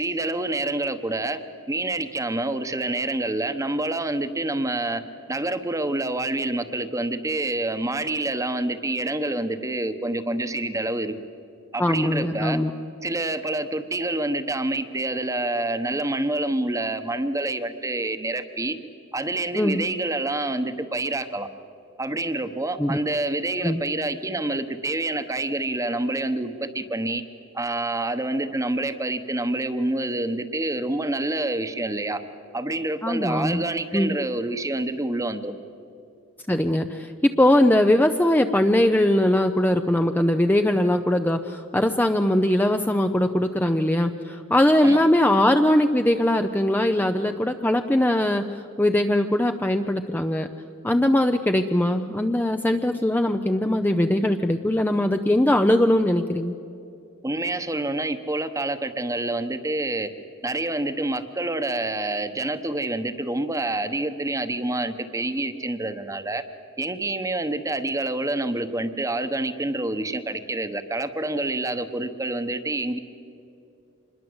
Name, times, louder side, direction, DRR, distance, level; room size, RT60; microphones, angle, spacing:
voice 1, 0.0-1.4 1.7-5.0 5.3-11.1 11.7-12.6 13.0-18.8 19.1-21.5 22.0-27.2 27.5-32.2 32.5-35.5 44.8-45.0 57.2-60.1 60.4-66.4 66.8-73.0, right 2 dB, 15° right, 10 dB, 1.1 m, -27 dB
voice 2, 11.8-12.7 19.6-19.8 22.8-23.0 23.6-23.8 33.0-33.6 33.9-34.1 36.5-48.4 48.8-50.5 50.8-56.5, left 1 dB, 10° left, 6 dB, 0.6 m, -21 dB
26.0 x 21.0 x 8.0 m, 2.7 s
head